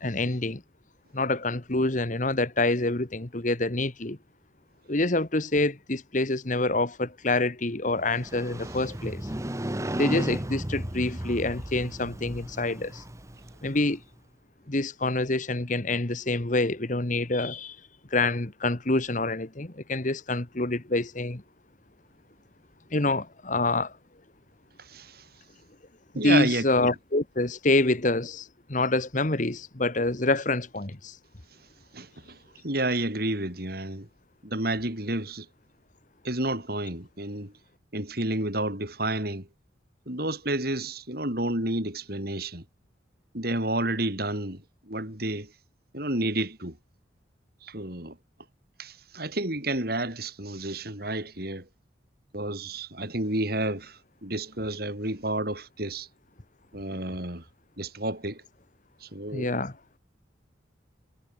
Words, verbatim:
an ending, not a conclusion, you know, that ties everything together neatly. We just have to say these places never offered clarity or answers in the first place. They just existed briefly and changed something inside us. Maybe this conversation can end the same way. We don't need a grand conclusion or anything. We can just conclude it by saying, you know, uh, Yeah, I these agree. uh, places stay with us not as memories but as reference points. Yeah, I agree with you. And the magic lives is not knowing, in in feeling without defining. Those places, you know, don't need explanation. They have already done what they, you know, needed to. So I think we can wrap this conversation right here, because I think we have discussed every part of this uh, this topic. So Yeah.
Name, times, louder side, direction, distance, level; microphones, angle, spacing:
voice 1, 0.0-0.6 1.1-4.2 4.9-9.3 9.9-13.0 13.6-14.0 14.7-17.8 18.1-21.4 22.9-23.9 26.2-31.2 59.3-59.8, left 2 dB, 40° left, 1.6 m, -26 dB
Motorcycle, 8.0-14.0, right 1 dB, 15° right, 1.2 m, -34 dB
voice 2, 24.9-25.2 26.1-26.6 31.9-32.4 32.6-34.1 34.4-35.5 36.2-37.5 37.9-39.5 40.1-42.6 43.3-44.6 44.9-45.5 45.9-46.7 47.6-48.1 48.8-51.6 52.3-56.1 56.7-57.4 57.8-58.4 59.0-59.6, right 1 dB, 50° right, 6.0 m, -30 dB
head